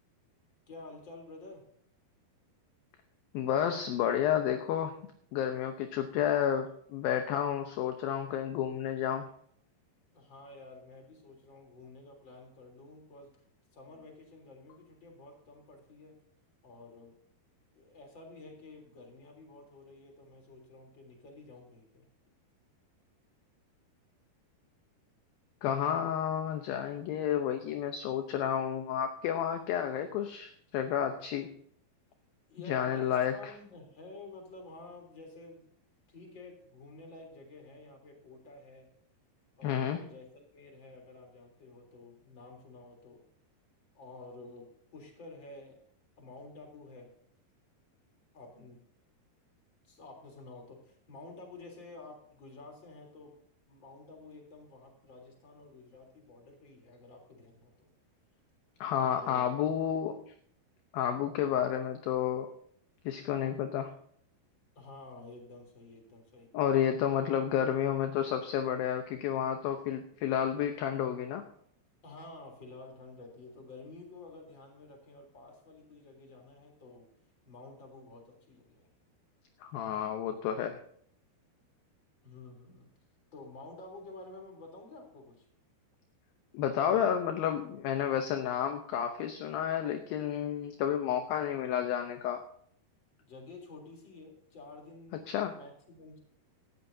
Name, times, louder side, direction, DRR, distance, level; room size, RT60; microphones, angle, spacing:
voice 1, 0.7-1.6 10.1-13.3 13.7-16.1 16.6-17.1 17.7-22.0 32.5-35.6 36.1-38.9 39.6-43.2 43.9-45.8 46.2-47.1 48.3-48.8 49.8-53.4 53.7-57.9 59.0-59.6 64.8-66.5 72.0-77.1 77.5-78.9 82.2-82.9 83.3-85.5 93.3-96.2, left 2 dB, 30° left, 2 dB, 3.7 m, -50 dB
voice 2, 3.3-9.3 25.6-31.5 32.7-33.5 39.6-40.0 58.8-60.3 60.9-62.5 63.1-63.9 66.5-71.4 79.6-80.8 86.5-92.4 95.3-95.6, left 9 dB, 75° left, 6 dB, 2.5 m, -31 dB
18.0 x 13.5 x 2.7 m, 0.64 s
omnidirectional pair, 4.7 m